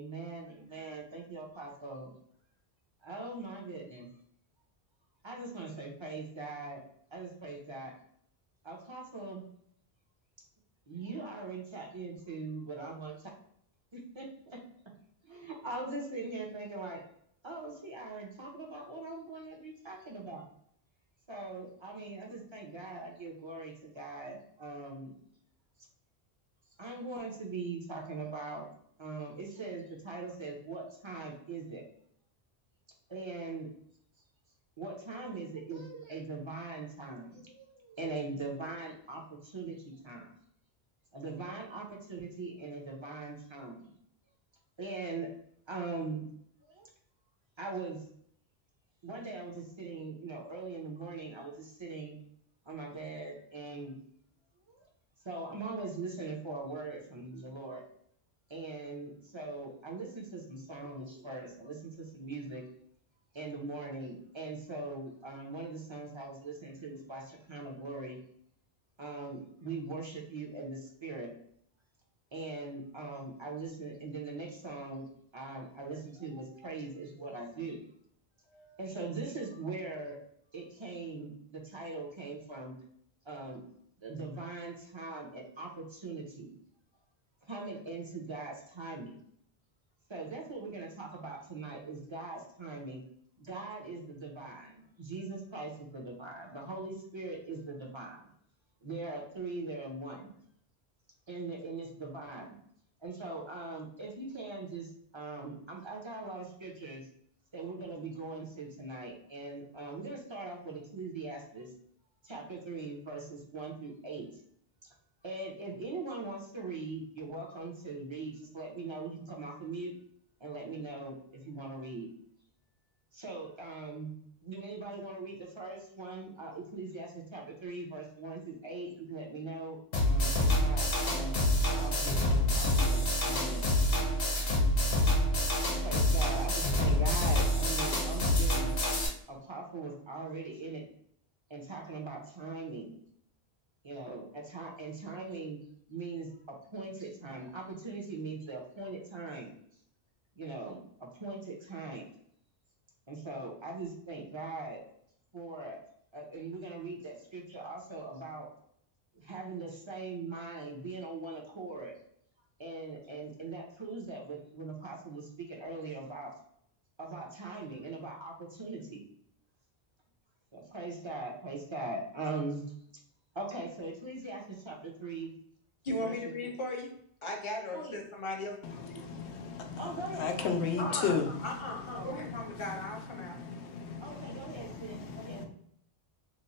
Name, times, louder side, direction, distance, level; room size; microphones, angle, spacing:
voice 1, 0.0-2.1 3.0-4.1 5.2-6.8 7.1-7.9 8.6-9.4 10.9-13.3 13.9-14.6 15.2-17.0 17.4-20.4 21.3-25.1 26.8-28.7 29.0-31.8 33.1-33.7 34.8-40.3 41.1-43.9 44.8-45.3 45.7-46.3 46.6-46.9 47.6-48.0 49.0-52.2 52.7-54.0 54.7-54.8 55.2-57.8 58.5-62.6 63.3-68.2 69.0-71.3 72.3-75.1 75.3-77.9 78.5-80.2 80.5-82.7 83.3-83.6 84.0-86.5 87.5-89.1 90.1-93.0 93.4-98.3 98.8-100.3 101.3-102.6 103.0-107.1 107.5-111.7 112.2-114.3 115.2-119.9 120.4-122.1 123.1-129.8 130.1-131.4 131.7-132.2 132.5-133.6 135.8-138.7 139.3-140.8 141.5-143.0 143.8-145.6 145.9-149.5 150.4-152.1 153.1-154.8 155.3-155.8 156.1-158.5 159.1-161.9 162.6-166.3 167.0-169.0 170.5-172.6 173.3-175.3 176.0-176.5 177.7-178.0 179.8-181.1 181.9-182.2 184.0-185.4, right 3 dB, 30° right, 0.6 m, -41 dB
sound 1, 129.9-139.1, left 1 dB, 65° left, 1.1 m, -27 dB
voice 2, 175.8-176.9 177.2-179.0 180.8-183.4, left 1 dB, 30° left, 0.7 m, -37 dB
voice 3, 178.6-181.6 182.0-185.5, left 5 dB, 85° left, 0.9 m, -36 dB
2.9 x 2.1 x 3.9 m
omnidirectional pair, 1.1 m